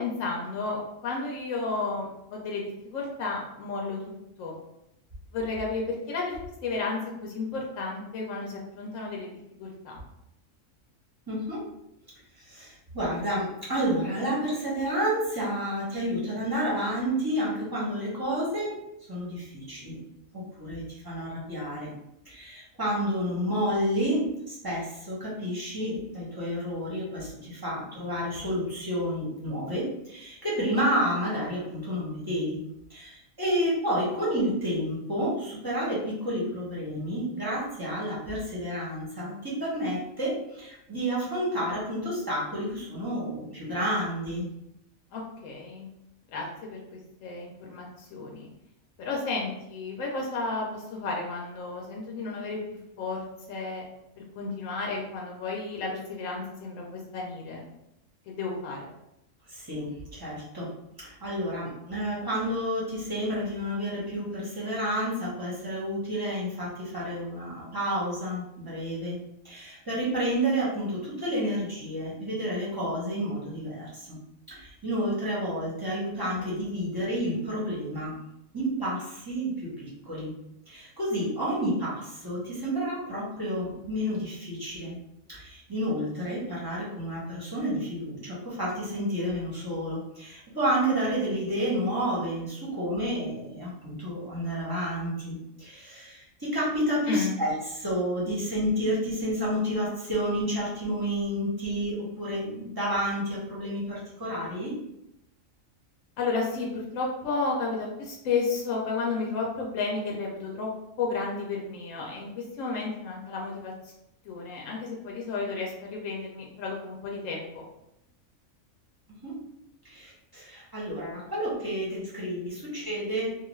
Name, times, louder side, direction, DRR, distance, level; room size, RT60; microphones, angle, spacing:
voice 1, 0.0-4.6 5.3-9.3 9.6-10.0 45.1-45.9 46.3-48.5 49.0-53.2 53.5-53.8 54.4-57.6 58.3-58.9 97.1-97.3 106.2-110.7 111.0-113.9 114.2-117.6, left 4 dB, 80° left, -2 dB, 1.0 m, -32 dB
voice 2, 11.3-11.6 12.4-18.7 19.1-20.0 20.3-21.9 22.3-32.6 32.9-44.5 59.5-60.7 61.0-69.2 69.4-74.2 74.5-78.2 78.5-80.3 80.7-85.0 85.3-104.8 119.2-119.4 119.8-123.3, equal, 20° right, -7 dB, 0.7 m, -30 dB
2.5 x 2.3 x 3.1 m, 0.84 s
omnidirectional pair, 1.4 m